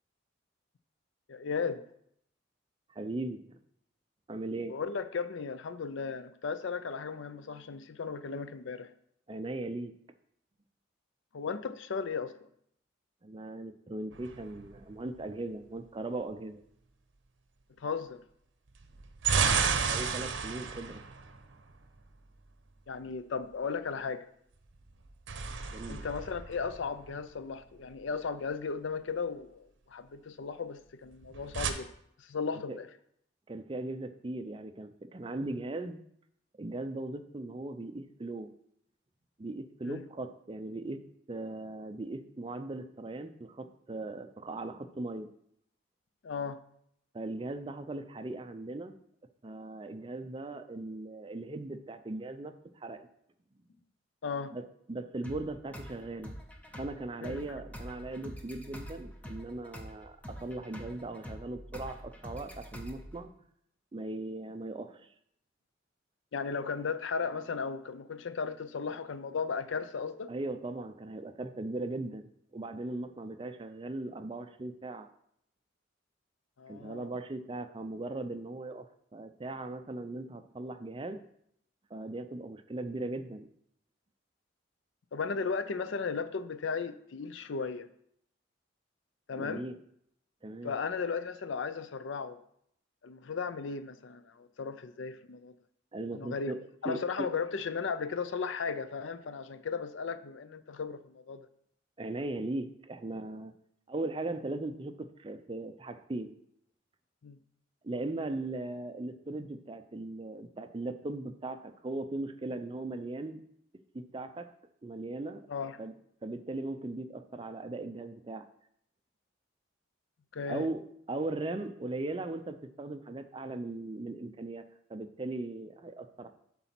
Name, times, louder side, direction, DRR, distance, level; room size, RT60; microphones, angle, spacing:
voice 1, 1.3-1.8 4.7-8.9 11.3-12.3 17.8-18.2 22.9-24.3 25.9-31.9 32.2-32.9 39.9-40.0 46.2-46.6 54.2-54.5 57.2-57.5 66.3-70.3 76.6-77.1 85.1-87.9 89.3-89.6 90.6-92.4 93.0-95.6 96.1-96.5 96.8-101.5 107.2-107.4 115.5-115.8 120.3-120.7, left 5 dB, 75° left, 13 dB, 0.5 m, -36 dB
voice 2, 2.9-3.6 4.3-4.8 9.3-10.0 13.2-16.6 19.5-21.0 25.7-26.1 32.5-32.8 33.5-36.0 36.6-38.5 39.4-41.0 41.3-45.3 47.1-49.0 49.4-53.1 54.5-56.3 56.7-63.3 63.9-65.1 70.3-75.1 76.7-78.9 79.1-81.2 81.9-83.5 89.3-89.8 90.4-90.8 95.9-97.3 102.0-103.5 103.9-106.4 107.8-113.4 113.9-114.5 114.8-115.5 115.8-115.9 116.2-118.5 120.5-124.6 124.9-126.3, right 2 dB, 25° right, 9 dB, 0.4 m, -38 dB
sound 1, 14.1-15.2 18.8-22.1 24.9-27.4 31.1-31.7, right 6 dB, 70° right, 0.7 m, -32 dB
sound 2, 55.2-63.2, equal, 5° left, 0.7 m, -46 dB
8.1 x 4.0 x 5.9 m, 0.71 s
head